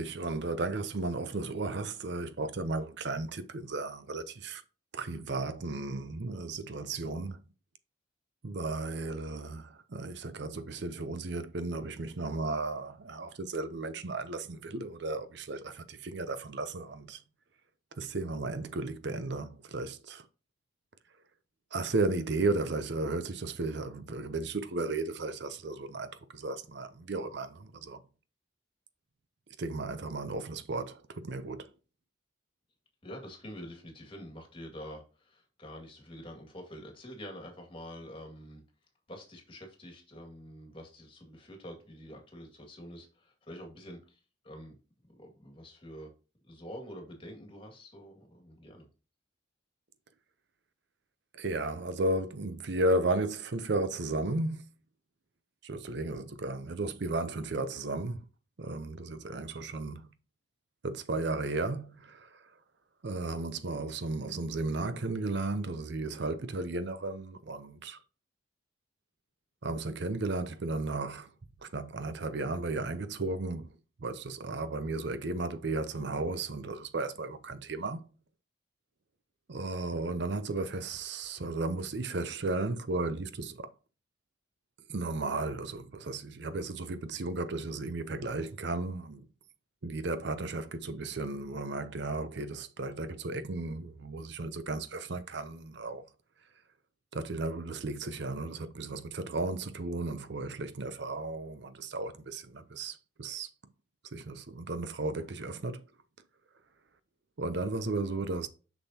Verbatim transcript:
Ich und, äh, danke, dass du mal 'n offenes Ohr hast. Äh, ich brauche da mal 'n kleinen Tipp in sehr relativ privaten, äh, Situation, weil, äh, ich da grad so 'n bisschen verunsichert bin, ob ich mich noch mal, ja, auf denselben Menschen einlassen will oder ob ich vielleicht einfach die Finger davon lasse und das Thema mal endgültig beende. Vielleicht hast du ja 'ne Idee oder vielleicht, äh, hört sich das vielleicht a wenn ich so drüber rede, vielleicht hast du da so 'n Eindruck, sagst, na ja, wie auch immer, ne? Also, ich denke mal einfach mal 'n offenes Wort tut mir gut. Ja, das kriegen wir definitiv hin. Mach dir da gar nicht so viele Gedanken im Vorfeld. Erzähl gerne einfach mal, ähm, was dich beschäftigt, ähm, was dich dazu geführt hat, wie die aktuelle Situation ist. Vielleicht auch 'n bisschen, ähm, w was für Sorgen oder Bedenken du hast, so, ähm, gerne. Ja, also, wir waren jetzt fünf Jahre zusammen. Ich muss überlegen, also sogar ja doch, wir waren fünf Jahre zusammen. Ähm, das ist jetzt eigentlich auch schon, äh, zwei Jahre her. Äh, haben uns mal auf so 'nem auf so 'nem Seminar kennengelernt. Also, sie ist Halbitalienerin und haben uns dann kennengelernt. Ich bin dann nach knapp anderthalb Jahren bei ihr eingezogen, weil sich das A bei mir so ergeben hatte, B hat sie 'n Haus und also, das war erst mal überhaupt kein Thema. Äh, und dann hat sie aber fest also, da musste ich feststellen, vorher lief das a normal. Also, was heißt ich ich habe jetzt nicht so viel Beziehung gehabt, dass ich das irgendwie vergleichen kann. In jeder Partnerschaft gibt's so 'n bisschen, wo man merkt, ja, okay, das da da gibt's so Ecken, wo sich noch nicht so ganz öffnen kann auch. Dachte ich: „Na gut, das legt sich ja, ne?“ Das hat 'n bisschen was mit Vertrauen zu tun und vorher schlechten Erfahrungen und das dauert 'n bisschen, ne, bis bis sich das und dann 'ne Frau wirklich öffnet. Und dann war's aber so, dass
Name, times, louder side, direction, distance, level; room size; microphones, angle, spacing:
voice 1, 0.0-4.6 4.9-7.4 8.4-17.2 17.9-20.3 21.7-28.0 29.6-31.7 51.3-54.7 55.6-58.2 58.6-60.1 60.8-62.5 63.0-68.0 69.6-71.3 71.6-73.7 74.0-78.1 79.5-83.7 84.9-89.2 89.8-96.0 97.1-103.5 104.1-105.8 107.4-108.5, right 2 dB, 55° right, 0.6 m, -34 dB
voice 2, 33.0-38.6 39.1-44.7 45.2-46.1 46.4-48.9, equal, 25° left, 2.1 m, -47 dB
6.7 x 6.2 x 2.8 m
head